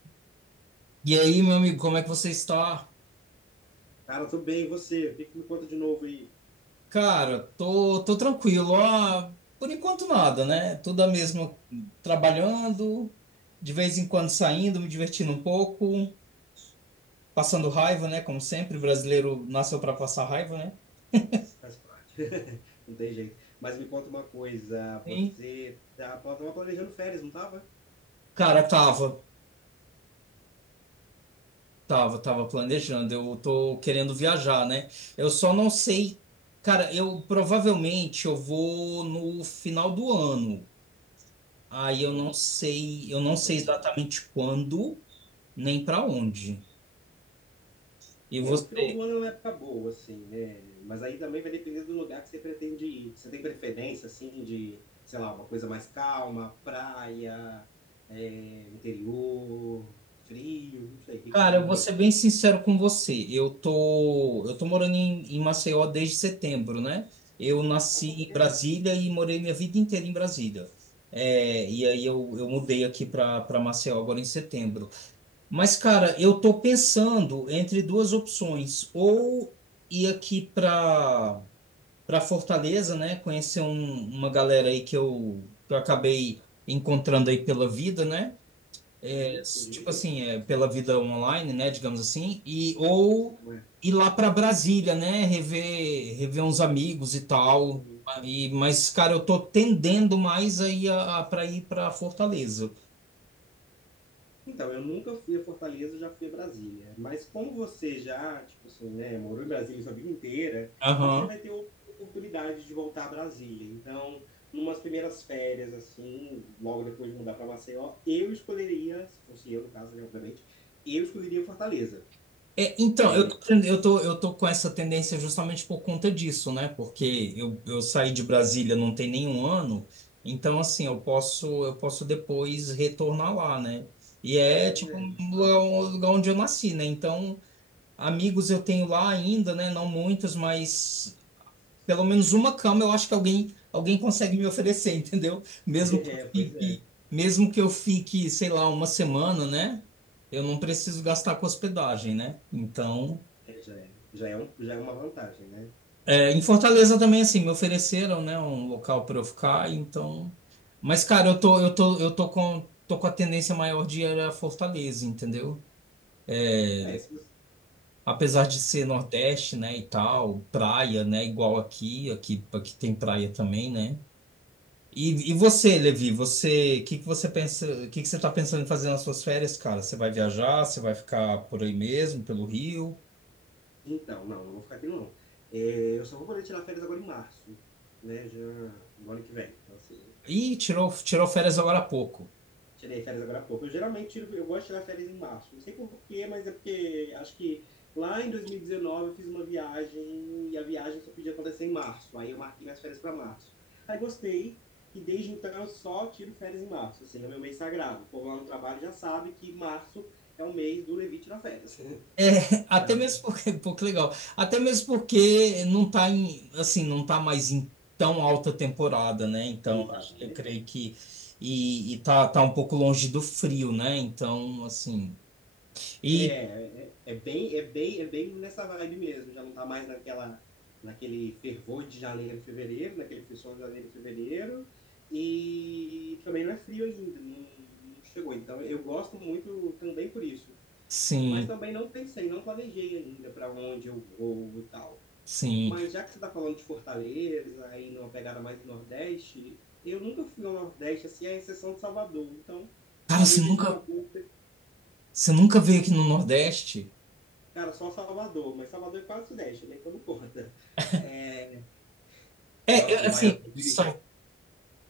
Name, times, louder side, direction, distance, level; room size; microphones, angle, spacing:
voice 1, 1.0-2.9 6.9-9.3 9.6-13.1 13.6-16.1 17.4-20.7 21.1-21.5 25.1-25.3 28.4-29.2 31.9-36.2 36.6-40.6 41.7-45.0 45.6-46.6 48.3-48.9 61.3-67.1 67.4-70.7 71.1-75.1 75.5-79.5 79.9-81.4 82.1-86.4 86.7-88.4 89.0-93.4 93.8-97.8 98.1-102.7 110.8-111.3 122.6-129.8 130.2-133.9 134.2-137.4 138.0-141.1 141.9-146.0 146.3-146.8 147.1-149.8 150.3-153.2 156.1-160.3 160.8-165.6 166.3-167.0 168.1-174.0 175.0-183.0 190.2-192.1 212.2-217.7 218.0-225.1 225.8-226.3 240.9-241.5 245.3-245.8 253.1-253.7 255.1-256.9 260.8-261.1 262.7-263.3 263.6-263.9, right 3 dB, 35° right, 0.7 m, -25 dB
voice 2, 4.1-6.3 21.6-27.7 42.1-42.3 43.4-43.8 48.4-54.8 55.1-57.7 58.1-59.9 60.3-61.9 67.9-68.4 89.1-89.9 93.4-93.6 97.6-98.0 104.5-111.6 112.0-114.2 114.5-122.0 123.0-123.3 134.6-135.5 145.8-146.8 153.4-155.7 166.8-167.3 183.8-185.1 185.5-187.6 188.0-190.1 192.8-197.6 197.9-204.6 204.9-212.0 212.8-213.0 219.6-220.5 226.1-230.4 230.8-234.7 235.1-240.4 241.3-245.0 245.6-249.6 249.8-252.7 253.2-254.3 257.5-261.6 262.1-262.3 262.7-263.8, right 1 dB, 30° left, 1.4 m, -36 dB
7.3 x 3.1 x 4.4 m
head